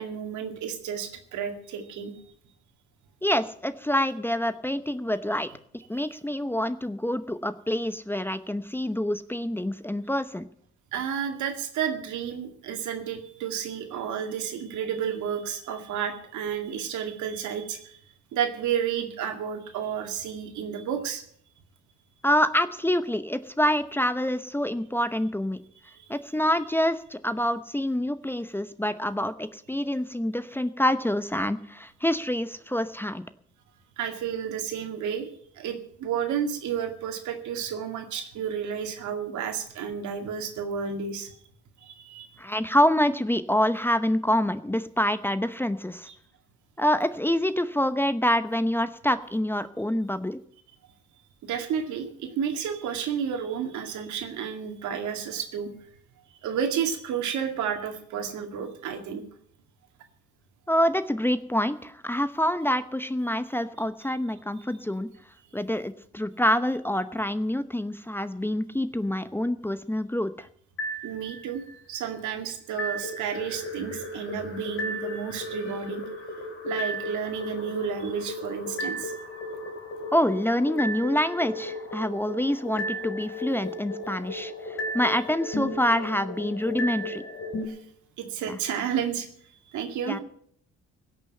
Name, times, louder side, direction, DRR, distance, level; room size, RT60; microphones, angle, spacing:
voice 1, 0.0-2.1 10.9-18.0 18.3-21.2 25.8-26.1 34.0-35.3 35.6-41.3 41.8-42.4 46.1-46.2 51.4-55.7 56.4-59.2 71.0-71.6 71.9-76.0 76.6-79.1 87.6-87.8 88.2-89.3 89.7-90.2, right 8 dB, 80° right, 5 dB, 2.2 m, -31 dB
voice 2, 3.2-5.5 5.9-10.5 22.2-25.6 26.1-33.2 42.4-46.1 46.8-50.4 60.7-65.1 65.5-70.5 80.1-87.2 88.4-88.6 90.1-90.2, left 1 dB, 5° left, 12 dB, 0.8 m, -26 dB
Target On Radar, 70.8-71.7 72.8-87.7, left 1 dB, 45° left, 4.5 m, -35 dB
16.5 x 6.6 x 8.9 m, 0.64 s
cardioid pair, 80°, 29 cm